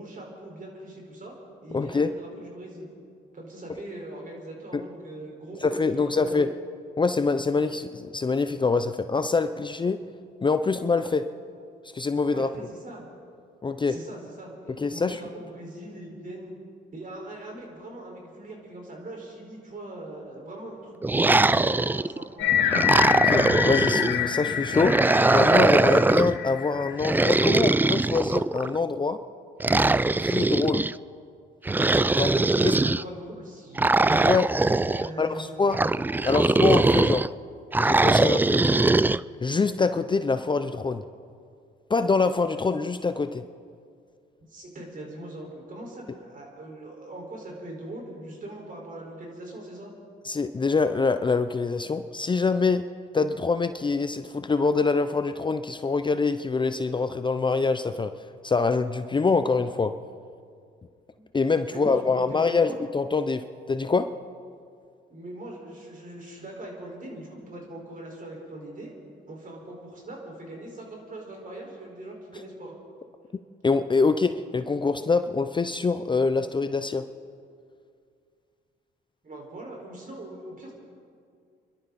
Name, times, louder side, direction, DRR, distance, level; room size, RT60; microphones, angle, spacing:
voice 1, 0.0-1.3 1.6-2.9 3.3-6.5 12.2-13.0 13.8-16.5 16.9-23.0 32.6-33.9 34.8-35.4 44.5-49.9 61.1-61.3 61.7-62.8 65.1-68.9 69.3-72.7 79.2-80.7, right 1 dB, 45° right, -1 dB, 5.1 m, -41 dB
voice 2, 1.7-2.1 4.7-4.8 5.6-6.5 7.0-10.0 10.4-11.2 11.9-12.5 13.6-13.9 14.8-15.2 23.2-29.2 30.2-30.8 32.2-32.3 32.6-32.8 34.2-34.5 35.2-35.8 36.2-37.3 37.8-38.8 39.4-41.0 41.9-43.4 50.2-52.8 53.1-58.1 58.4-59.9 61.3-64.1 73.6-77.0, left 4 dB, 25° left, 10 dB, 0.6 m, -25 dB
sound 1, 21.0-22.2 22.7-24.1 24.7-26.4 27.0-28.7 29.6-30.9 31.7-33.0 33.8-35.1 35.7-37.3 37.7-39.2, right 2 dB, 10° right, 0.3 m, -21 dB
sound 2, 22.4-27.6, left 8 dB, 70° left, 2.5 m, -27 dB
28.5 x 12.0 x 4.2 m, 2.3 s
cardioid pair, 80°, 20 cm